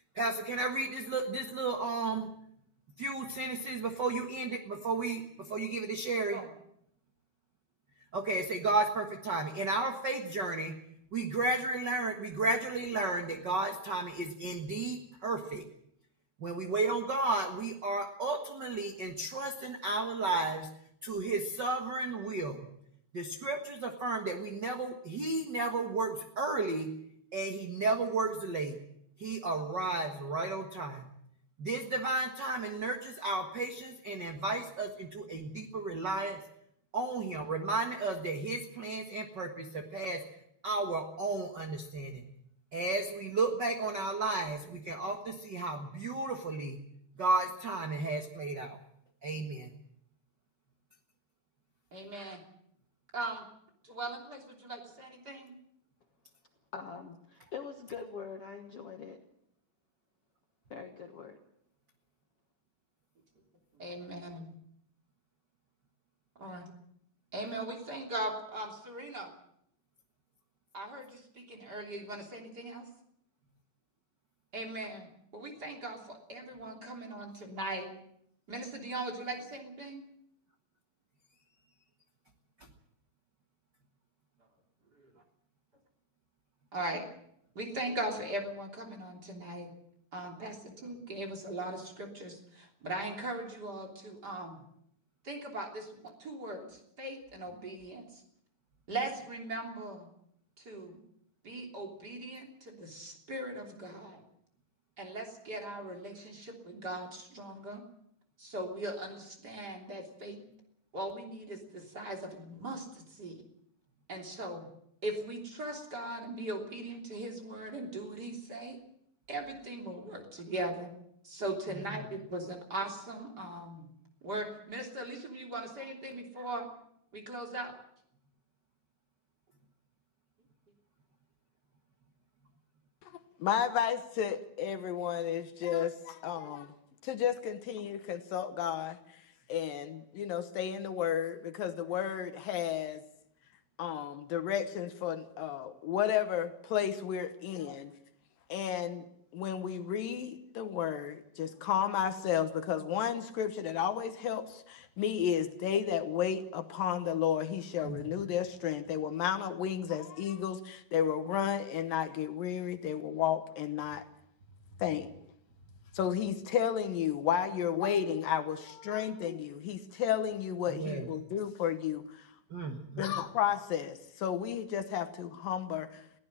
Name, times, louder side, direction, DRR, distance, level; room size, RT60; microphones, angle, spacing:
voice 1, 0.1-2.3 3.0-6.4 8.1-10.7 11.1-15.6 16.4-20.7 21.0-22.7 23.1-26.9 27.3-28.8 29.2-31.1 31.6-36.4 36.9-40.2 40.6-42.3 42.7-46.8 47.2-48.8 49.2-49.7 121.9-122.1 157.8-158.1 170.7-171.1 172.5-173.2, right 3 dB, 45° right, 4 dB, 1.4 m, -33 dB
voice 2, 51.9-52.4 53.1-53.5 53.8-55.5 63.8-64.5 66.4-66.7 67.3-69.3 70.7-72.9 74.5-77.9 78.5-80.0 86.7-87.1 87.6-89.7 90.1-94.6 95.2-98.2 98.9-100.1 100.6-101.0 101.4-104.2 105.0-107.8 108.4-110.4 110.9-113.4 114.1-114.7 115.0-118.8 119.3-120.9 121.2-123.9 124.2-126.7 127.1-127.7, right 1 dB, 30° right, 2 dB, 3.4 m, -39 dB
voice 3, 56.7-59.2 60.7-61.4, left 6 dB, 55° left, 5 dB, 1.7 m, -43 dB
voice 4, 133.4-136.8 137.0-139.0 139.5-143.0 143.8-147.9 148.5-149.1 149.3-164.1 164.8-165.1 165.9-172.3 173.0-176.0, left 9 dB, 75° left, 10 dB, 2.7 m, -32 dB
22.0 x 16.5 x 7.5 m, 0.72 s
omnidirectional pair, 4.3 m